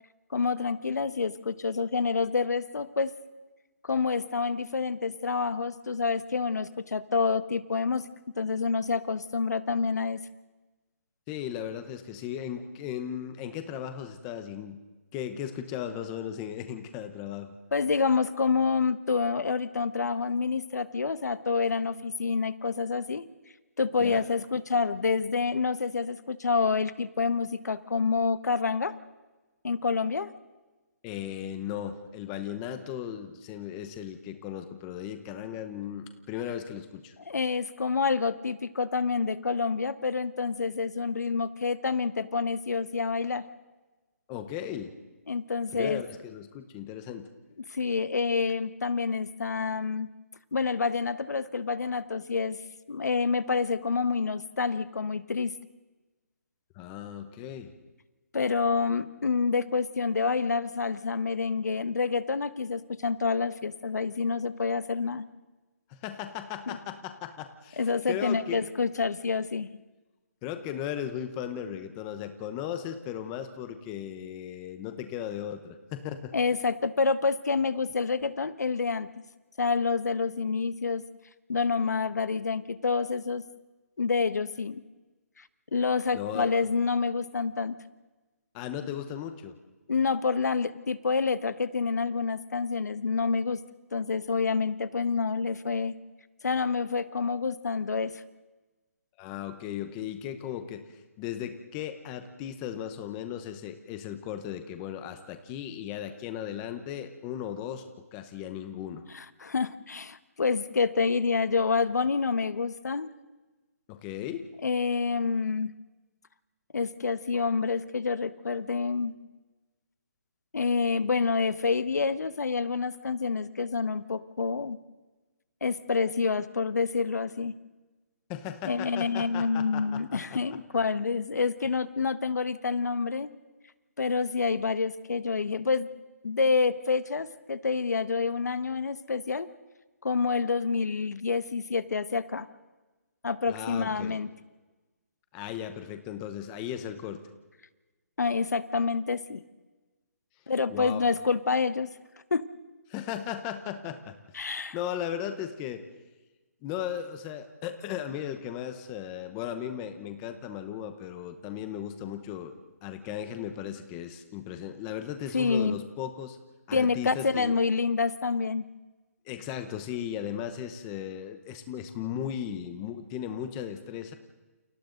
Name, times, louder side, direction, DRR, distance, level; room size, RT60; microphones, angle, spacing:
voice 1, 0.3-3.1 3.8-8.1 8.3-10.2 17.7-23.3 23.8-29.0 29.6-30.3 37.3-43.4 45.3-46.0 47.7-50.1 50.5-52.6 52.9-55.5 58.3-65.2 66.7-66.8 67.8-69.8 76.3-79.1 79.6-81.0 81.5-83.4 84.0-84.8 85.7-87.8 89.9-93.6 93.9-95.9 96.4-98.2 109.1-113.1 114.6-115.7 116.7-119.1 120.5-124.8 125.6-127.5 128.6-133.3 134.0-135.9 136.2-139.5 140.0-142.5 143.2-144.3 148.2-149.4 150.5-151.9 152.3-152.4 154.3-154.8 165.3-165.8 166.7-168.7, left 5 dB, 90° left, 13 dB, 1.4 m, -28 dB
voice 2, 11.3-14.8 15.1-17.6 24.0-24.3 31.0-37.1 44.3-44.9 45.7-47.3 56.7-57.7 65.9-68.6 70.4-76.3 86.1-86.5 88.5-89.6 99.2-100.8 101.2-107.9 108.1-109.0 113.9-114.4 128.3-130.2 143.5-144.2 145.3-147.2 150.7-151.0 152.9-155.8 156.6-162.5 162.8-166.4 166.7-167.5 169.3-174.1, left 10 dB, 10° left, 9 dB, 0.9 m, -36 dB
29.5 x 28.0 x 4.0 m, 1.2 s
hypercardioid pair, 180°, 9 cm